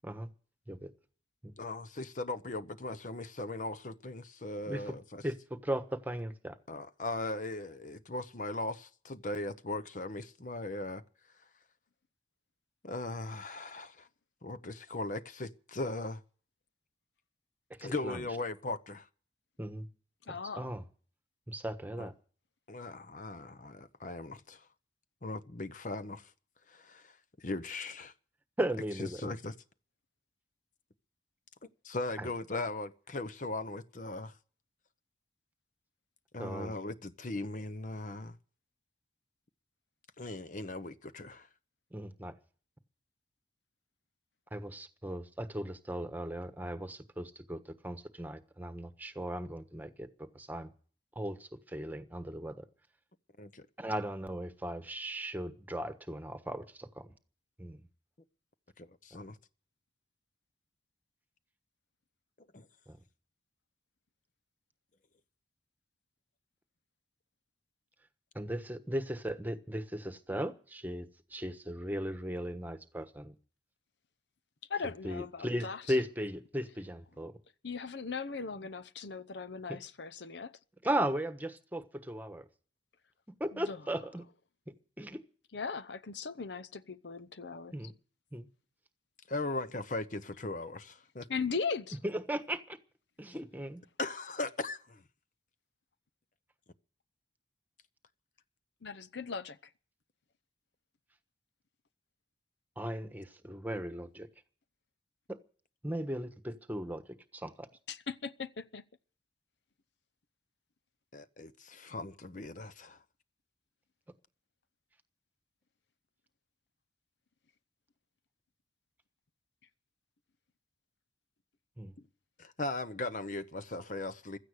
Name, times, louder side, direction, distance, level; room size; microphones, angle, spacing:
voice 1, 1.6-5.2 6.7-11.0 12.8-14.1 14.4-16.2 17.8-19.1 22.0-22.1 22.7-24.7 25.2-26.3 26.7-28.1 29.0-29.5 31.8-34.3 36.3-38.4 40.2-41.5 53.4-53.7 58.8-59.4 62.5-62.7 78.6-78.7 89.3-91.3 94.0-95.0 111.1-113.0 122.4-124.4, left 2 dB, 45° left, 0.9 m, -38 dB
voice 2, 5.6-6.6 17.8-18.2 19.6-19.9 20.6-20.8 21.5-22.1 28.6-29.3 32.2-32.3 36.4-36.7 41.9-42.3 44.5-50.1 50.3-50.7 51.1-52.6 53.8-57.1 57.6-57.8 62.9-63.0 68.3-71.1 71.3-73.3 75.0-77.3 80.8-82.4 83.4-84.2 85.0-85.2 87.7-87.9 88.3-88.5 92.0-92.8 93.2-93.8 102.8-104.3 105.3-105.4 105.8-107.0 107.3-107.7 121.8-121.9, right 1 dB, 10° right, 1.3 m, -37 dB
voice 3, 20.3-20.7 74.7-75.9 77.6-80.5 83.5-83.8 85.5-87.8 91.3-92.0 98.8-99.6 107.9-108.8, left 5 dB, 75° left, 0.8 m, -38 dB
16.0 x 13.5 x 6.5 m
head